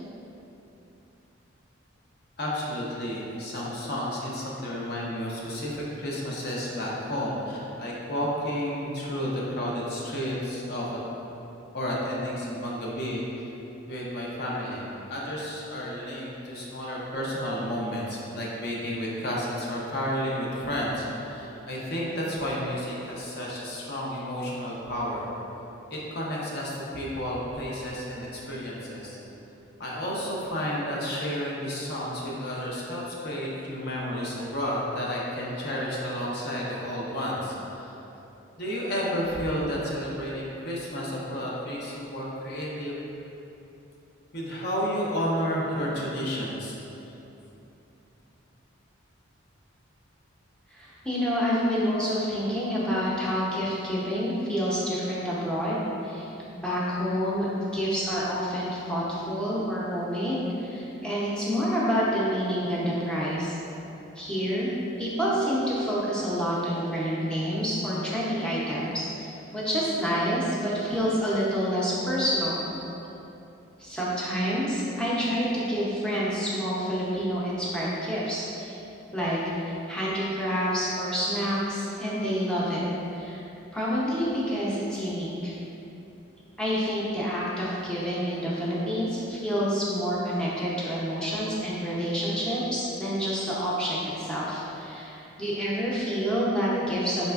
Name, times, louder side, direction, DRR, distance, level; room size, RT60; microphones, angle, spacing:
voice 1, 2.4-10.8 11.7-13.4 13.9-25.3 25.9-29.2 29.8-37.9 38.6-43.0 44.3-46.7, equal, 55° left, -4 dB, 0.6 m, -31 dB
voice 2, 50.7-56.3 56.5-63.6 64.2-64.7 65.0-72.8 73.8-78.8 79.1-82.8 83.1-83.4 83.7-85.5 86.6-97.3, equal, 5° left, -8 dB, 0.5 m, -28 dB
4.1 x 3.2 x 2.3 m, 3.0 s
head